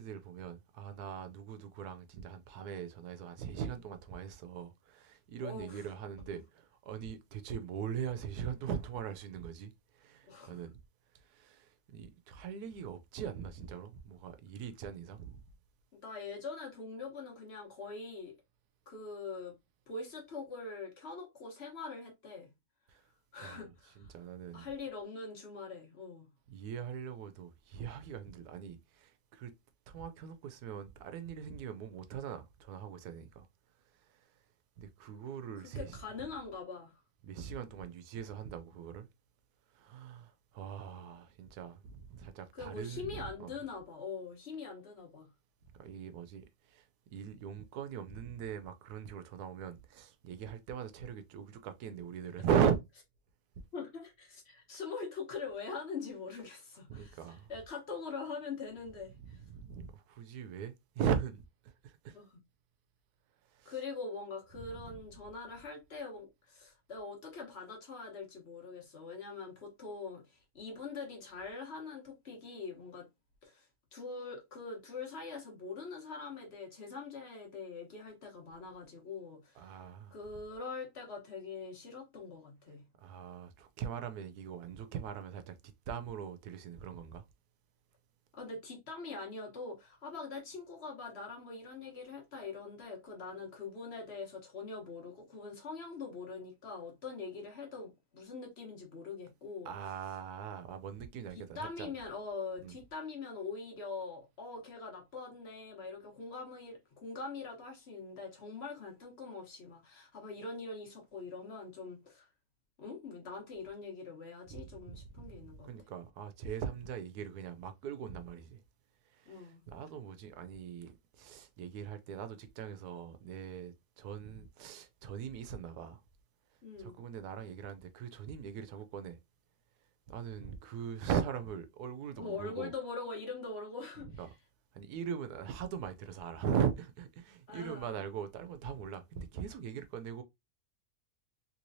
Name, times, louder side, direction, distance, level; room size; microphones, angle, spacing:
voice 1, 0.0-9.7 10.0-10.7 11.3-15.4 22.9-23.0 23.4-23.7 24.0-24.7 26.5-29.5 29.9-33.5 34.8-36.0 37.2-39.1 39.8-43.5 45.8-46.4 46.7-46.8 47.1-52.8 56.9-57.5 59.2-61.4 61.8-62.2 63.6-63.7 79.6-80.2 83.0-85.6 85.9-87.2 99.6-101.9 102.6-102.7 114.5-118.6 119.2-126.0 126.8-129.2 130.1-132.7 134.0-134.3 134.7-140.2, right 8 dB, 85° right, 1.1 m, -40 dB
voice 2, 5.4-5.9 10.3-10.7 16.0-18.4 18.9-19.6 19.9-22.5 23.3-24.1 24.5-26.3 35.6-36.9 42.5-45.3 53.7-59.4 62.1-62.3 63.6-73.1 73.4-73.7 73.9-79.7 80.1-82.8 88.3-99.7 101.3-112.3 112.8-115.7 119.3-119.6 126.6-126.9 132.2-134.3 137.5-138.0, left 4 dB, 45° left, 1.1 m, -43 dB
3.1 x 3.0 x 2.6 m
omnidirectional pair, 1.6 m